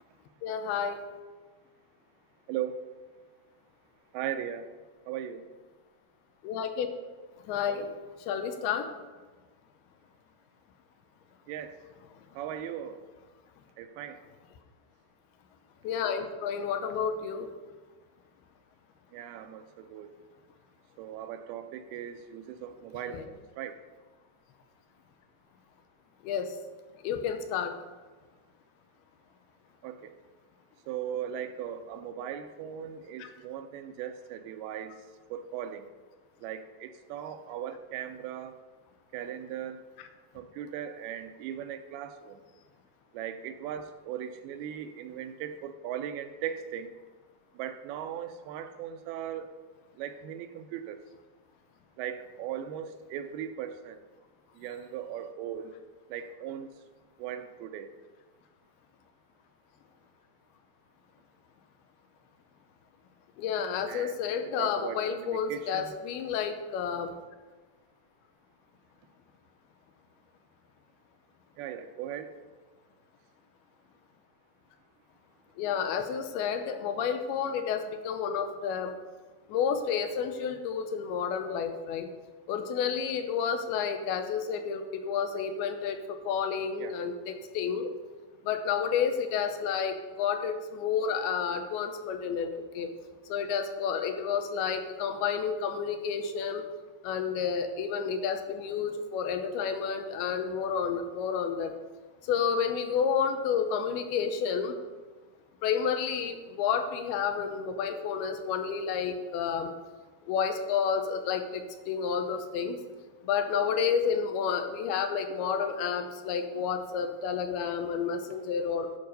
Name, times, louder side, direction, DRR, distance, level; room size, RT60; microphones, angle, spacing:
voice 1, 0.4-1.0 6.4-6.9 7.5-7.9 8.3-8.9 15.8-17.5 23.1-23.2 26.2-26.5 27.0-27.7 33.2-33.3 63.4-67.1 75.6-78.9 79.5-82.1 82.5-87.9 88.5-92.9 93.3-96.7 97.0-101.7 102.3-104.8 105.6-109.7 110.3-112.8 113.2-118.9, left 7 dB, 90° left, 7 dB, 2.6 m, -30 dB
voice 2, 2.5-2.8 4.1-4.7 5.1-5.5 11.5-11.8 12.4-13.0 13.8-14.2 19.1-20.1 21.0-23.8 29.8-30.1 30.9-35.0 35.3-35.9 36.4-38.5 39.1-39.8 40.3-42.4 43.1-46.9 47.5-49.5 50.0-51.0 52.0-54.0 54.5-55.7 56.1-56.7 57.2-57.9 63.9-64.2 64.6-65.9 71.6-72.4 86.8-87.0, right 9 dB, 85° right, 9 dB, 2.5 m, -38 dB
11.5 x 4.9 x 5.3 m, 1.3 s
omnidirectional pair, 4.5 m